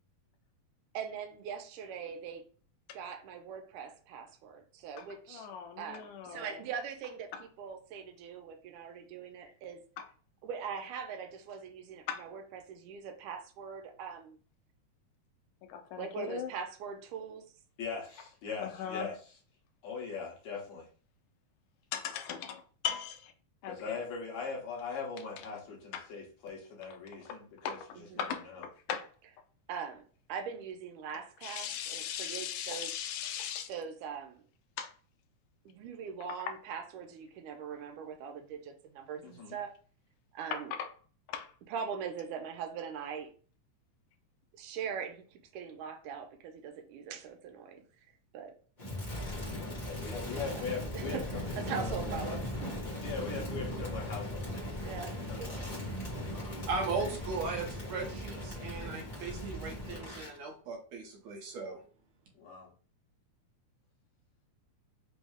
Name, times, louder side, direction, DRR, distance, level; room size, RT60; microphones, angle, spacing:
voice 1, 0.9-2.4 2.9-5.5 5.8-9.8 10.4-14.4 16.0-17.4 28.1-28.2 29.7-30.0 30.3-32.9 33.7-34.4 35.7-39.7 40.3-40.7 41.7-43.3 44.5-47.8 48.3-48.5 50.3-50.7 50.9-51.2 51.6-52.7 54.8-55.6, right 7 dB, 90° right, 5 dB, 2.1 m, -41 dB
voice 2, 5.0-6.6 7.3-7.4 10.0-10.1 12.1-12.2 15.7-16.5 18.6-19.1 21.9-23.3 23.6-24.0 25.9-26.0 27.3-27.4 27.6-27.8 28.2-29.1 31.4-33.7 34.8-34.9 36.4-36.5 40.5-40.9 41.3-41.5, left 8 dB, 85° left, 6 dB, 2.1 m, -38 dB
voice 3, 17.8-19.2 19.8-20.9 23.7-27.8 28.2-28.6 39.2-39.6 49.7-52.4 53.0-55.4 56.3-56.6 57.0-57.1 62.3-62.7, left 5 dB, 70° left, -2 dB, 2.2 m, -41 dB
Crackle, 48.8-60.4, equal, 50° left, 0.5 m, -38 dB
voice 4, 56.7-61.8, right 4 dB, 70° right, 1 dB, 1.9 m, -37 dB
5.3 x 2.1 x 3.5 m, 0.41 s
omnidirectional pair, 3.5 m